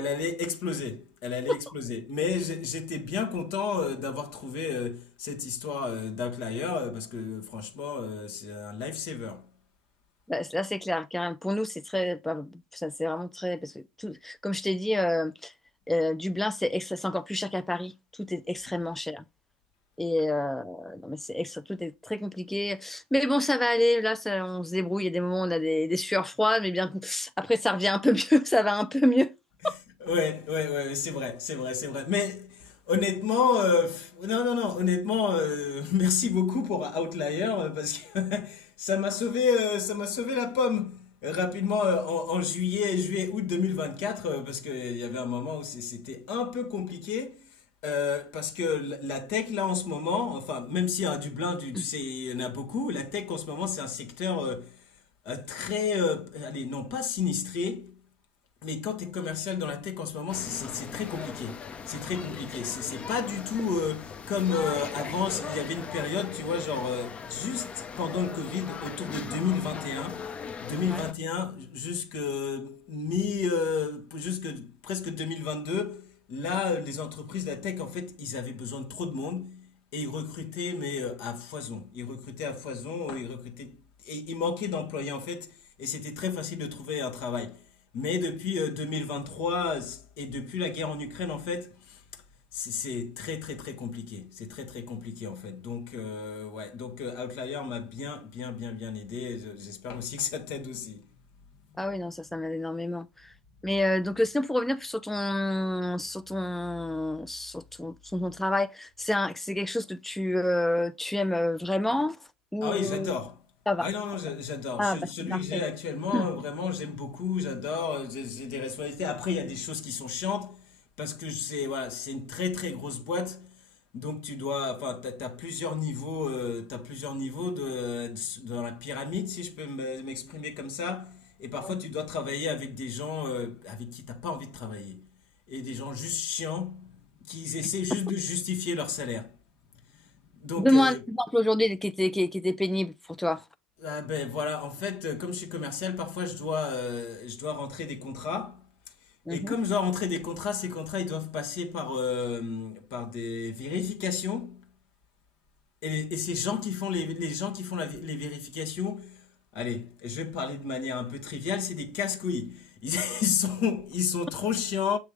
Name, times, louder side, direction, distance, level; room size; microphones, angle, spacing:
voice 1, 0.0-9.5 30.0-47.5 47.8-54.8 55.2-58.0 58.6-70.3 70.6-83.8 84.0-87.6 87.9-92.2 92.5-101.1 112.6-113.4 113.8-120.7 121.0-123.6 123.9-135.1 135.5-137.0 137.3-139.3 140.4-141.0 143.8-148.6 149.3-154.7 155.8-159.3 159.5-165.0, left 6 dB, 65° left, 1.4 m, -31 dB
voice 2, 10.3-15.5 15.9-17.9 18.2-19.2 20.0-29.3 29.6-29.8 51.7-51.8 70.8-71.0 101.8-103.3 103.6-112.2 112.5-113.1 113.7-113.9 114.8-115.6 116.1-116.3 131.6-131.8 140.6-143.4 149.3-149.5, left 1 dB, 5° left, 0.5 m, -28 dB
sound 1, 60.3-71.1, left 6 dB, 35° left, 0.8 m, -39 dB
7.5 x 3.1 x 4.9 m
hypercardioid pair, 70°, 3 cm